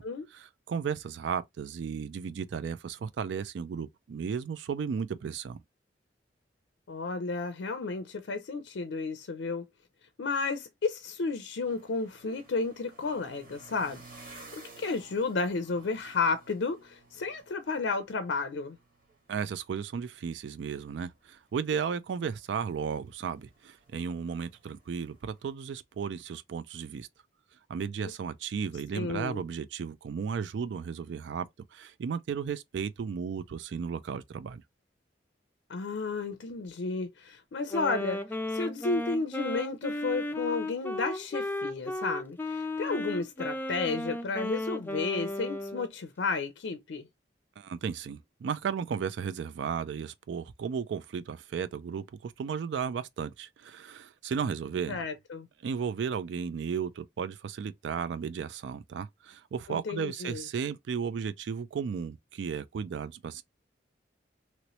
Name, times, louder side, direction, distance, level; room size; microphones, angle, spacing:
voice 1, 0.3-5.6 19.3-27.1 27.7-34.6 47.6-55.0 55.6-63.4, right 6 dB, 75° right, 0.3 m, -34 dB
voice 2, 6.9-9.7 10.2-18.8 28.0-28.1 28.9-29.4 35.7-38.2 38.5-47.1 54.9-55.5 59.7-60.4, left 4 dB, 80° left, 0.5 m, -32 dB
sound 1, 11.6-25.5, right 3 dB, 50° right, 1.6 m, -55 dB
Wind instrument woodwind instrument, 37.7-45.9, left 1 dB, 10° left, 0.3 m, -34 dB
3.0 x 3.0 x 2.9 m
head